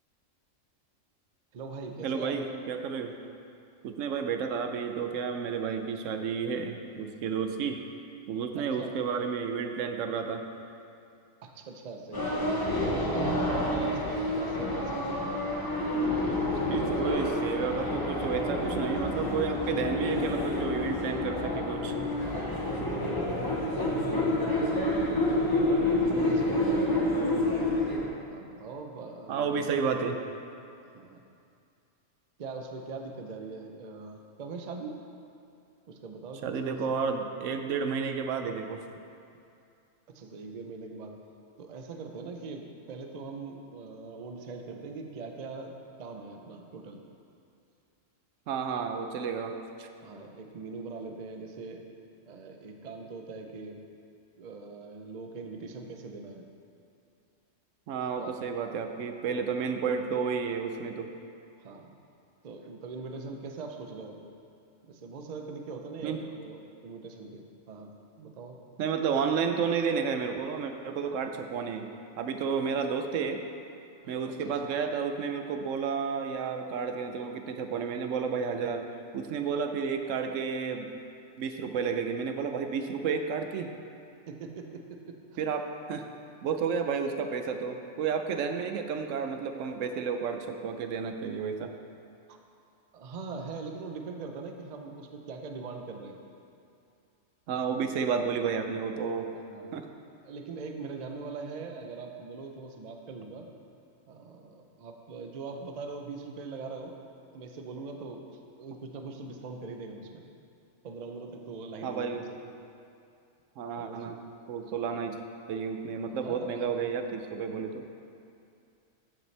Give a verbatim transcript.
Hello भाई, hello कैसे हो भाई, आप? क्या कर रहे हो? कुछ नहीं भाई, बैठा था अभी तो। क्या, मेरे भाई की शादी है, उसके दोस्त की। कुछ नहीं, अच्छा। उसके बारे में इवेंट प्लान कर रहा था। अच्छा अच्छा, सही है सही है। तो मतलब किस तरीके का सरप्राइज प्लान कर रहे हो? मीन्स कोई सेवा का तो कुछ वैसा कुछ नहीं, मतलब कोई आपके ध्यान में है क्या, मतलब जो इवेंट प्लान कर सके कुछ? अच्छा अच्छा। तो हाँ, ब- वो भी सही बात है। क्या उसमें क्या दिक्कत जा रही है? अ, कब है शादी? उसका बताओ शादी जल्दी देखो, से। और एक डेढ़ महीने के बाद है देखो। अच्छा, तो एक डेढ़ महीने के बाद। तो ऐसा करते हैं ना कि पहले तो हम अ, वो डिसाइड करते हैं कि क्या क्या काम है अपना टोटल। हाँ हाँ, वो चलेगा। हाँ, एक मेनू बना लेते हैं। जैसे अ, एक काम तो होता है कि अ, लोगों को इनविटेशन कैसे देना है। हाँ, वो उसका। तो सही बात है आपकी, पहले तो मेन पॉइंट तो वही है उसमें तो। हाँ। तो तब इनविटेशन कैसे आप सोच रहे हो? जैसे बहुत सारे तरीके होते हैं ना यार, नहीं वो इनविटेशन के। हाँ हाँ, बताओ। नहीं, मतलब ऑनलाइन तो नहीं देने का है मेरे को मेरे को तो कार्ड छपवाने हैं। अभी तो मेरा दोस्त है, मैं उसके अच्छा पास अच्छा। गया था, उसने मेरे को बोला यार कार्ड के तेरे को कितने छपवाने, मैंने बोला भाई हजार। उसने बोला फिर एक कार्ड के बीस रुपए लगेंगे, मैंने बोला भाई बीस रुपए एक कार्ड की? फिर आप बहुत हो गया भाई उसका पैसा तो। कोई आपके ध्यान में है क्या, कम कार्ड मतलब कम पैसे लो कार्ड छपवा के देना चाहिए वैसा? हाँ है, लेकिन वो डिपेंड करता है ना कि हम उसमें क्या क्या डिमांड कर रहे हैं। हाँ, वो भी सही बात बोली भाई आपने, वो तो। हाँ। लेकिन एक मेरे जानने वाला है, अगर आप बोलोगे तो मैं उससे बात कर लूंगा। आ, आप जो आप बता रहे हो बीस रुपए लगा रहे हो, तो मैं इससे बोलूंगा तो कुछ ना कुछ तो डिस्काउंट कर ही देगा उसमें। पंद्रह पंद्रह तक तो ला ही हाँ देगा भाई। कम से कम। हाँ हाँ हाँ, वो तो लाना ही चाहिए उसने, मतलब बहुत हाँ। महंगा हो गया यार, तीस रुपए बोले तो।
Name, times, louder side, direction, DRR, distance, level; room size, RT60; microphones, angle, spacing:
voice 1, 1.5-2.4 8.6-9.0 11.4-12.5 13.2-15.3 16.0-17.1 23.6-25.6 25.9-27.0 28.3-29.7 30.9-31.2 32.4-35.0 35.9-36.8 40.1-41.2 41.6-47.0 50.0-51.9 52.3-53.8 54.4-56.4 58.2-58.4 61.6-61.9 62.4-64.2 64.8-67.9 68.2-68.6 72.6-72.8 74.0-74.7 84.3-85.2 92.3-92.4 92.9-96.2 99.3-99.8 100.2-103.5 104.1-107.0 107.3-108.3 108.6-110.2 110.8-112.5 113.8-114.2 116.2-116.7, right 4 dB, 45° right, 3 dB, 0.6 m, -42 dB
voice 2, 2.0-3.1 3.8-7.8 8.3-10.4 16.7-21.9 29.3-30.2 36.4-38.8 48.5-49.9 57.9-61.1 66.0-66.2 68.8-71.9 72.2-73.4 74.1-78.9 79.1-80.9 81.4-83.7 85.4-86.0 86.4-91.7 97.5-99.3 99.7-99.9 111.8-112.2 113.6-114.2 114.5-115.2 115.5-117.8, right 6 dB, 75° right, 6 dB, 0.9 m, -31 dB
sound 1, 12.1-28.1, left 1 dB, 20° left, 0.9 m, -28 dB
14.0 x 5.4 x 3.3 m, 2.5 s
omnidirectional pair, 1.3 m